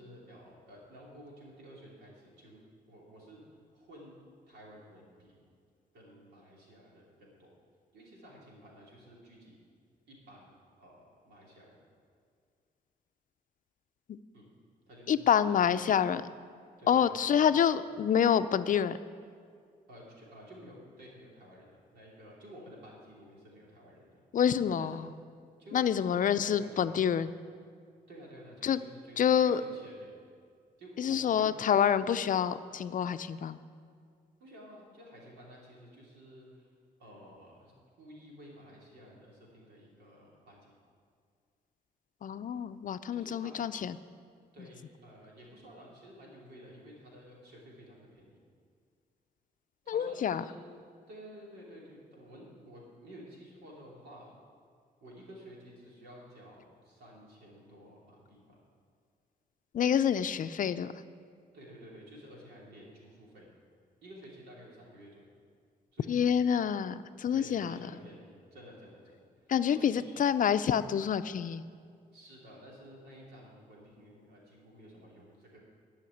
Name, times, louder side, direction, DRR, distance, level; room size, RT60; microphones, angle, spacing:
voice 1, 0.0-2.6 2.9-3.4 3.7-4.1 4.5-5.4 5.9-7.5 7.9-9.6 10.1-10.5 10.8-11.8 14.3-14.5 14.9-15.8 16.8-17.4 19.9-24.2 24.8-25.0 25.6-27.1 28.1-30.1 30.8-31.5 34.4-36.7 37.0-40.7 43.1-43.6 44.5-48.4 49.8-50.6 51.1-54.3 55.0-58.6 61.5-63.5 64.0-65.3 65.9-66.2 67.3-70.2 72.1-75.6, equal, 90° right, -3 dB, 3.2 m, -52 dB
voice 2, 15.1-16.2 16.9-19.0 24.3-25.0 25.7-27.3 28.6-28.8 29.2-29.6 31.0-33.6 42.2-44.0 49.9-50.4 59.7-60.9 66.1-67.9 69.5-71.6, left 8 dB, 55° left, 12 dB, 0.5 m, -27 dB
11.5 x 5.8 x 9.1 m, 2.2 s
cardioid pair, 85°, 17 cm